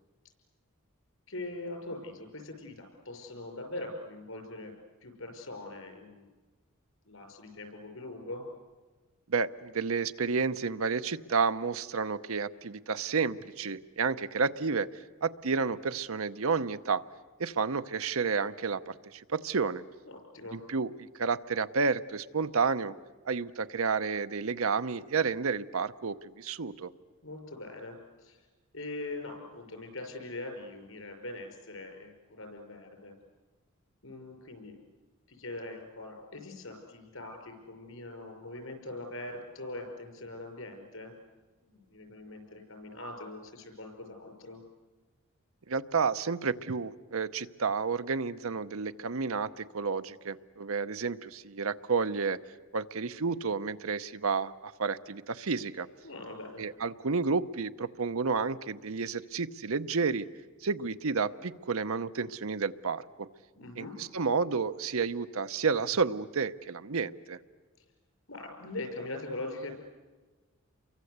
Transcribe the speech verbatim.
Che a tuo avviso queste attività possono davvero coinvolgere più persone in un lasso di tempo così lungo? Beh, delle esperienze in varie città mostrano che attività semplici e anche creative attirano persone di ogni età e fanno crescere anche la partecipazione. Ottimo, In più, il carattere aperto e spontaneo aiuta a creare dei legami e a rendere il parco più vissuto. molto bene. E no, appunto, mi piace l'idea di unire benessere e cura del verde. Mm, quindi ti chiederei ancora, esistono attività che combinano movimento all'aperto e attenzione all'ambiente? Mi vengono in mente le camminate o se c'è qualcos'altro. In realtà sempre più eh, città organizzano delle camminate ecologiche, dove ad esempio si raccoglie qualche rifiuto mentre si va a fare attività fisica Ah, bene, e alcuni gruppi propongono anche degli esercizi leggeri seguiti da piccole manutenzioni del parco e in mhm. questo modo si aiuta sia la salute che l'ambiente. Ma le camminate ecologiche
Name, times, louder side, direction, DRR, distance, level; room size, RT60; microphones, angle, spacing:
voice 1, 1.3-4.7 5.0-6.3 7.1-8.5 20.1-20.6 27.2-28.4 28.7-33.1 34.0-34.8 35.3-41.1 41.6-44.6 56.0-56.6 63.6-64.0 68.3-69.7, left 2 dB, 75° left, 4 dB, 5.7 m, -42 dB
voice 2, 9.3-14.9 15.2-17.0 17.4-19.8 20.5-23.0 23.3-26.9 45.7-52.4 52.7-55.9 56.6-60.3 60.6-63.3 63.8-67.4, right 5 dB, 80° right, 11 dB, 0.8 m, -31 dB
29.5 x 23.5 x 8.1 m, 1.3 s
head